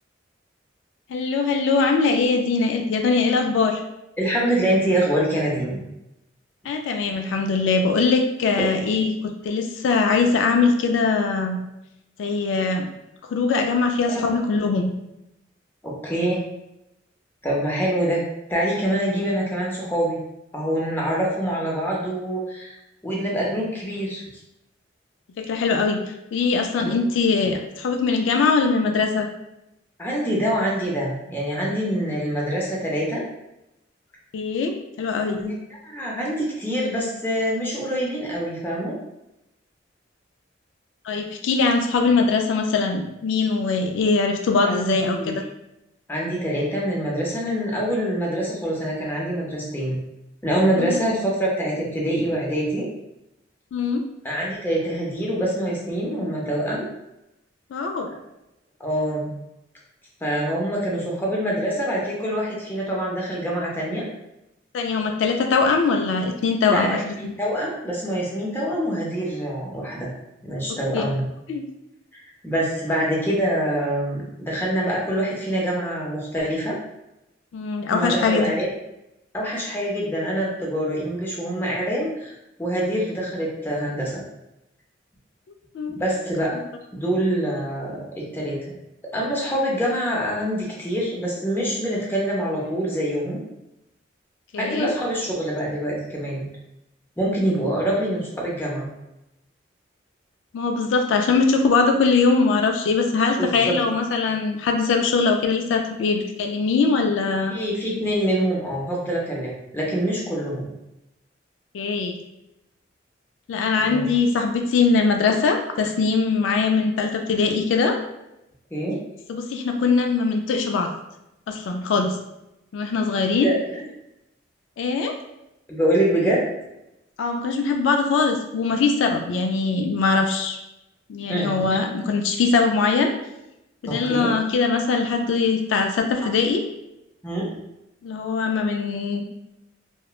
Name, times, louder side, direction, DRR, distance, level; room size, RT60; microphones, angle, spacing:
voice 1, 1.1-3.8 6.6-11.6 12.2-12.9 13.2-14.9 25.4-29.3 34.3-35.4 41.0-45.4 50.8-51.0 53.7-54.0 57.7-58.1 64.7-67.3 70.7-71.1 71.5-71.6 77.5-78.4 85.7-86.0 94.5-94.9 100.5-107.6 111.7-112.2 113.5-118.0 119.3-120.9 121.5-122.2 122.7-123.5 124.8-125.2 127.2-130.6 131.1-133.1 133.8-136.6 138.0-139.3, left 4 dB, 80° left, 4 dB, 0.3 m, -22 dB
voice 2, 4.2-5.8 14.1-14.2 15.8-16.4 17.4-18.2 18.5-20.2 20.5-22.7 23.0-24.2 26.8-27.0 30.0-33.2 35.3-35.5 35.8-38.9 44.6-45.3 46.1-50.0 50.4-52.9 54.2-56.9 58.8-59.3 60.2-64.1 66.7-70.1 70.4-71.3 72.1-76.8 77.9-78.7 79.3-84.2 85.9-86.6 86.9-88.7 89.1-93.4 94.6-96.5 97.2-98.9 103.4-103.8 107.5-110.7 113.8-114.1 115.4-115.5 118.7-119.0 123.3-123.8 125.7-126.4 131.3-131.5 133.9-134.3 136.2-136.3 137.2-137.5, right 1 dB, 10° left, -4 dB, 0.5 m, -25 dB
2.9 x 2.1 x 2.3 m, 0.89 s
head